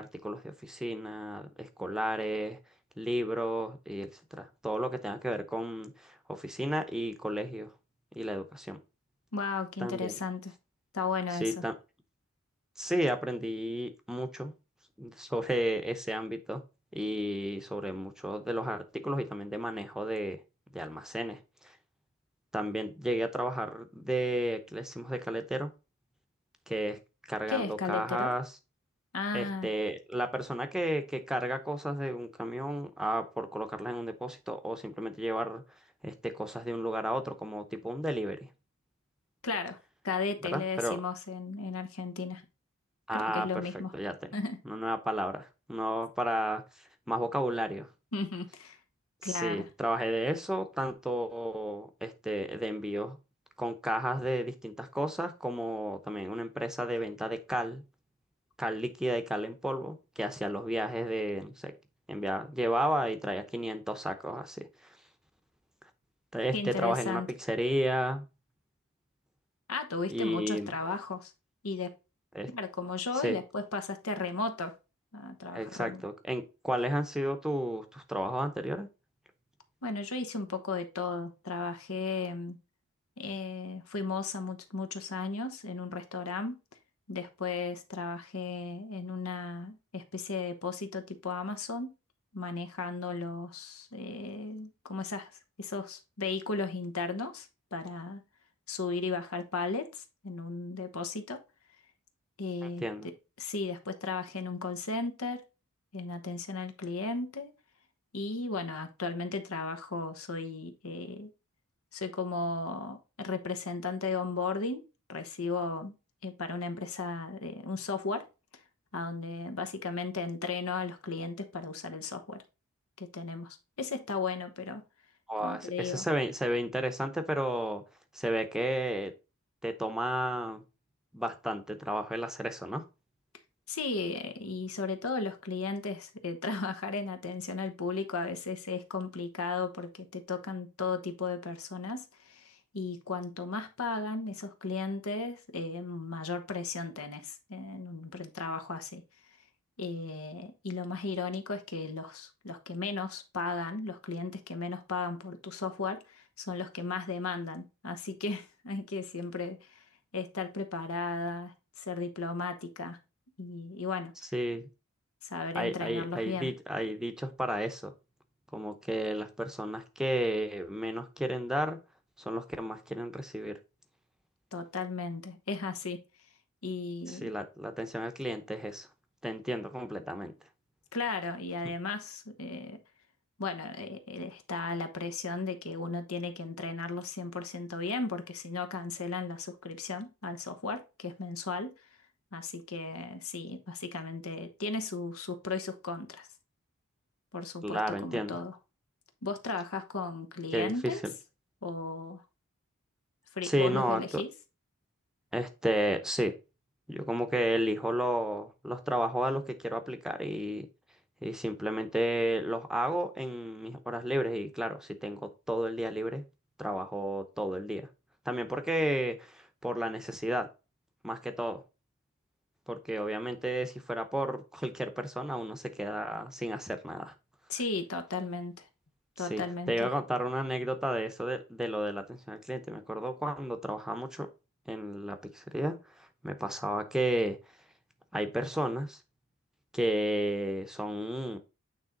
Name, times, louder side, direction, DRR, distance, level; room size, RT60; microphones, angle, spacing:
voice 1, 0.0-2.6 3.0-7.7 8.2-8.8 9.8-10.2 11.4-11.7 12.8-14.5 15.0-16.6 16.9-20.4 20.7-21.4 22.5-25.7 26.7-27.0 27.3-28.4 29.3-35.6 36.0-38.4 40.5-41.0 43.1-43.5 43.9-44.1 44.7-46.6 47.1-47.9 49.2-53.2 53.6-57.8 58.6-61.7 62.1-64.7 66.3-68.2 70.1-70.7 72.3-72.5 73.2-73.4 75.5-78.9 102.8-103.1 125.3-127.8 128.1-129.1 129.6-130.6 131.1-132.8 164.3-164.7 165.5-167.9 168.5-171.8 172.2-173.5 177.1-178.9 179.2-180.3 197.6-198.4 200.5-201.1 203.4-204.2 205.3-206.3 206.9-210.7 211.2-215.2 215.5-216.2 216.6-217.9 218.3-220.5 221.0-221.6 222.7-227.1 229.2-229.4 229.7-234.3 234.7-237.4 238.1-239.0 239.7-241.4, equal, 5° right, 8 dB, 0.7 m, -33 dB
voice 2, 9.3-10.5 10.9-11.6 27.5-28.3 29.1-29.7 39.4-39.8 40.0-42.4 43.1-43.9 44.3-44.6 48.1-48.8 49.2-49.7 66.5-67.3 69.7-71.3 71.6-71.9 72.5-74.7 75.1-76.0 79.8-82.6 83.2-86.6 87.1-91.9 92.3-95.3 95.6-98.2 98.7-101.4 102.4-103.1 103.4-105.4 105.9-107.5 108.1-111.3 111.9-114.8 115.1-115.9 116.2-118.2 118.9-122.4 123.0-124.8 125.4-126.1 133.7-149.0 149.8-159.8 160.1-163.0 163.4-164.1 165.2-166.5 174.5-176.0 176.6-177.3 180.9-182.8 183.4-191.7 192.3-196.3 197.3-198.6 199.2-201.0 201.6-202.2 203.3-204.3 227.5-228.7 229.2-229.9, left 4 dB, 85° left, 8 dB, 1.1 m, -35 dB
8.9 x 3.4 x 3.9 m, 0.29 s
head